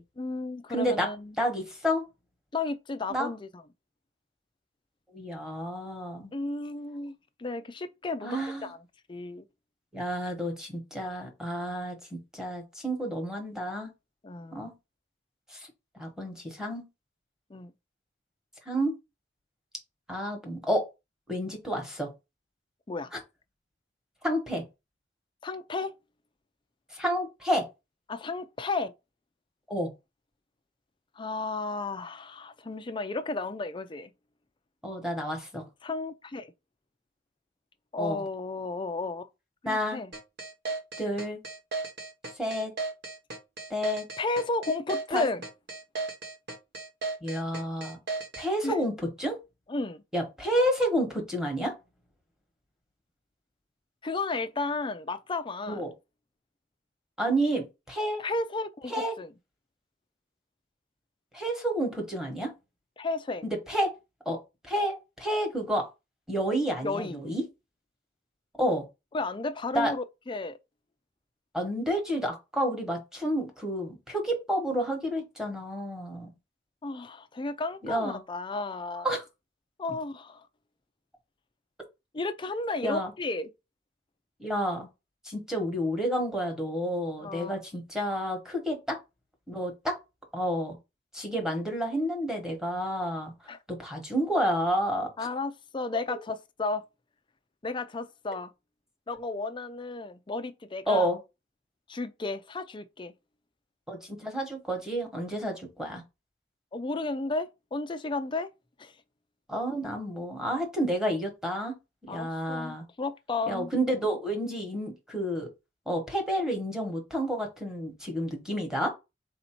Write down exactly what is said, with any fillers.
음 근데 낙 그러면은 낙 있어? 낙 있지 낙? 낙원지상. 뭐야. 음 네 이렇게 쉽게 묻어두지 아. 않지. 야 너 진짜 아 진짜 친구 너무한다. 음. 어? 낙원지상? 음. 상? 아 뭔 어 왠지 또 왔어. 뭐야? 상패. 상태? 상패. 아 상패. 어. 아 잠시만 이렇게 나온다 이거지? 어 나 나왔어. 상패. 어. 어어어어 하나 상패. 둘 셋 넷 다섯 폐소공포증. 야 폐소공포증? 응. 야 폐쇄공포증 아니야? 그거는 일단 맞잖아. 어. 아니 폐 폐 폐쇄공포증. 폐소공포증 아니야? 폐쇄. 근데 폐 어 폐 폐 그거 여의 아니야 여의. 여의? 어. 왜 안 돼? 나 발음으로 이렇게 안 되지. 아까 우리 맞춤 그 표기법으로 하기로 했잖아. 아 되게 야. 깐깐하다. 아. 이렇게 한다 야. 이거지? 야 진짜 우리 오래 간 거야 너. 내가 아. 진짜 크게 딱 너 딱 어 지게 만들라 했는데 내가 너 봐준 거야. 알았어. 내가 졌어. 내가 졌어. 너가 원하는 머리띠 내가 어. 줄게. 사 줄게. 어 진짜 사줄 거지? 언제 사줄 거야? 어 모르겠는데? 언제 시간 돼? 어 난 뭐 아 하여튼 내가 이겼다. 알았어. 야. 야 부럽다. 근데 너 왠지 인 그 어 패배를 인정 못한 것 같은 지금 느낌이다?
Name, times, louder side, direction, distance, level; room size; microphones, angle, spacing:
voice 1, 0.2-1.4 2.5-3.6 6.3-8.8 9.1-9.5 14.2-14.7 17.5-17.7 22.9-23.1 25.4-25.9 28.1-28.9 31.2-34.1 35.8-36.5 37.9-39.3 39.6-40.1 44.2-45.4 48.6-48.8 49.7-50.0 54.0-55.8 58.2-59.3 63.0-63.4 66.8-67.2 69.1-70.6 76.8-79.1 79.8-80.5 82.1-83.5 87.2-87.6 93.5-93.6 95.2-96.8 97.6-98.5 99.1-101.1 101.9-103.1 106.7-108.5 108.8-108.9 112.1-113.7, left 3 dB, 25° left, 0.4 m, -33 dB
voice 2, 0.7-1.1 1.4-2.0 3.1-3.3 5.1-6.3 8.2-8.7 9.9-13.9 14.5-14.7 15.5-15.7 15.9-16.9 18.7-18.9 20.1-20.8 21.3-22.1 24.2-24.6 26.9-27.7 29.7-29.9 34.8-35.6 38.0-38.2 39.6-40.0 41.0-41.4 42.4-42.7 43.7-44.0 45.1-45.2 47.2-48.0 48.4-48.9 49.2-49.4 50.1-51.8 55.7-55.9 57.2-58.2 58.9-59.1 61.3-62.5 63.4-63.9 64.2-64.4 64.6-65.9 66.3-67.4 68.6-68.8 69.7-69.9 71.5-76.3 77.8-78.2 79.0-79.2 82.8-83.1 84.4-84.9 85.2-89.0 89.5-90.0 90.3-90.8 91.1-93.3 93.7-95.1 100.9-101.2 103.9-106.0 109.5-111.7 112.0-112.8 113.5-115.5 115.9-118.9, equal, 5° right, 1.2 m, -30 dB
sound 1, 40.1-48.5, right 3 dB, 60° right, 1.2 m, -35 dB
4.2 x 2.7 x 4.4 m
head